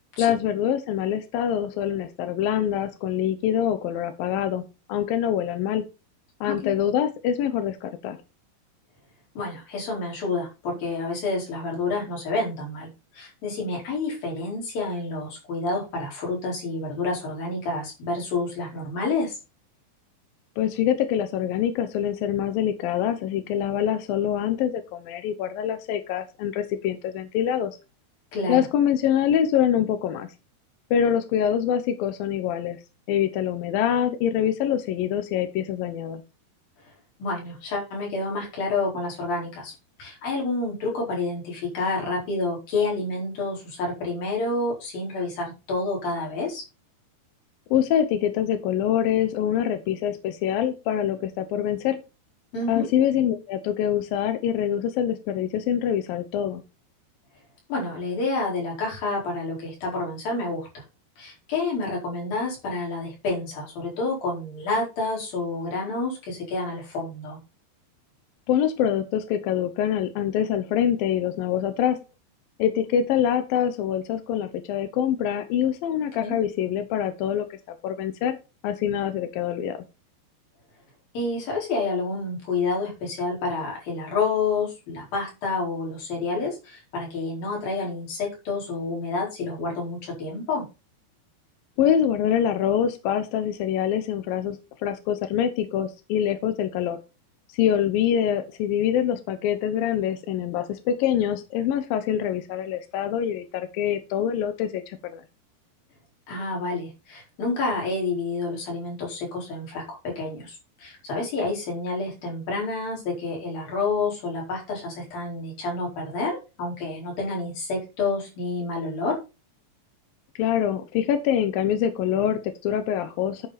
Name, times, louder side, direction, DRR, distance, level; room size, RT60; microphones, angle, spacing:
voice 1, 0.2-5.8 6.4-8.2 20.6-27.8 28.5-30.3 30.9-32.8 33.1-36.2 47.7-52.0 52.7-56.6 68.5-72.0 72.6-77.6 77.8-78.4 78.6-79.8 91.8-97.0 97.5-105.2 120.4-123.5, left 9 dB, 70° left, 8 dB, 2.3 m, -25 dB
voice 2, 9.4-12.9 13.1-19.4 28.3-28.6 37.2-39.7 40.0-46.6 52.5-52.9 57.7-60.8 61.2-67.4 76.2-76.4 81.1-90.6 106.3-119.2, left 3 dB, 55° left, -2 dB, 6.2 m, -29 dB
11.0 x 8.3 x 4.2 m, 0.29 s
omnidirectional pair, 5.0 m